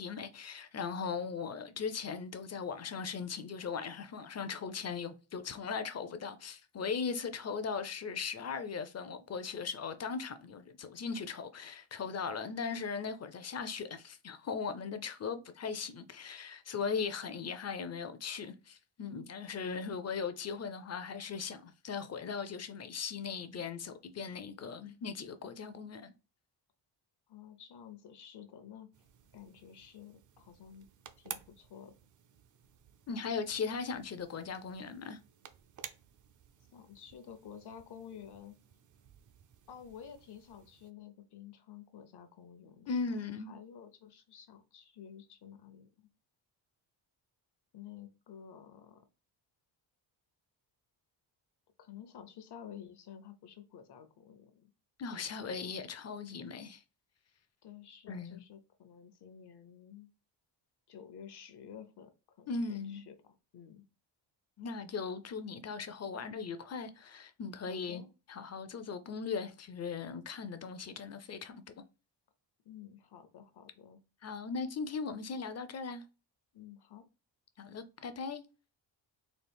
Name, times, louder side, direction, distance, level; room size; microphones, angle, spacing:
voice 1, 0.0-26.1 33.1-35.2 42.9-43.6 55.0-56.8 58.1-58.4 62.5-63.0 64.6-68.0 68.3-71.6 74.2-76.0 77.6-78.4, left 5 dB, 35° left, 0.5 m, -38 dB
voice 2, 19.6-20.1 27.3-28.9 29.3-30.9 31.2-31.9 36.7-38.5 39.7-43.1 43.5-46.1 47.7-49.1 51.8-54.7 57.6-60.1 60.9-62.1 62.4-62.6 62.9-63.1 63.5-63.8 67.6-68.1 72.6-74.0 76.5-77.1, left 8 dB, 65° left, 0.8 m, -51 dB
sound 1, 28.9-40.9, right 9 dB, 45° right, 0.5 m, -54 dB
4.1 x 2.4 x 3.4 m
wide cardioid pair, 140°, 44 cm